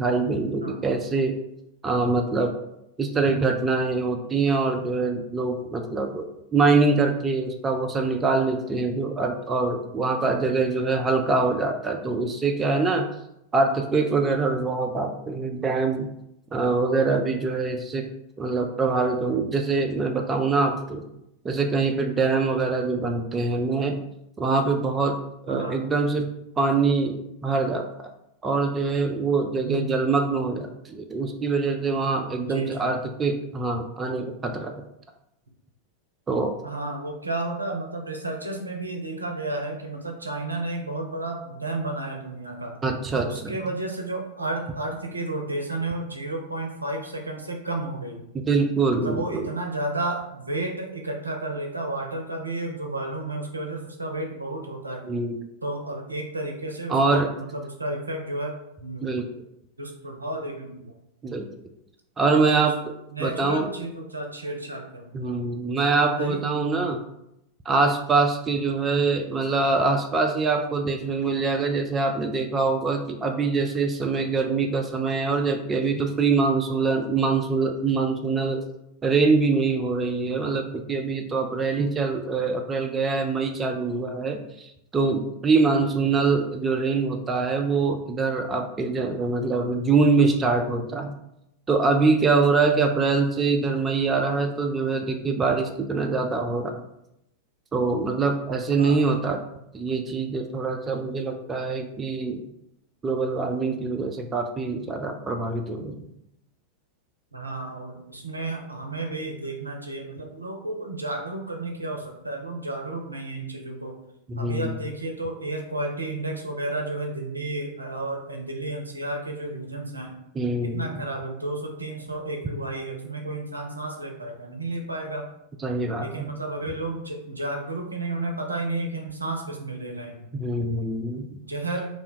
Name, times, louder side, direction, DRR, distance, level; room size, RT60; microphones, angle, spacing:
voice 1, 0.0-1.4 1.8-2.5 3.0-13.1 13.5-16.1 16.5-18.1 18.4-21.0 21.4-24.0 24.4-25.2 25.4-26.3 26.6-28.1 28.4-34.7 36.3-36.5 42.8-43.5 48.5-49.5 55.1-55.4 56.9-57.3 59.0-59.3 61.2-61.5 62.2-62.7 63.2-63.7 65.1-67.0 67.7-78.6 79.0-91.1 91.7-96.8 97.7-99.4 99.7-102.4 103.0-106.0 114.3-114.8 120.4-121.0 125.6-126.3 130.3-131.4, right 4 dB, 20° right, 4 dB, 0.3 m, -24 dB
voice 2, 25.5-25.9 29.6-30.0 32.4-32.9 36.6-42.7 43.2-48.2 48.9-55.0 55.6-58.5 58.8-59.1 59.8-60.9 62.4-62.6 63.1-65.4 66.2-66.4 86.0-86.2 98.8-99.0 107.3-114.0 114.4-120.1 120.7-125.3 126.0-130.3 131.4-132.0, right 2 dB, 80° right, 2 dB, 0.5 m, -32 dB
2.5 x 2.1 x 3.7 m, 0.82 s
figure-of-eight pair, 90°, 0 cm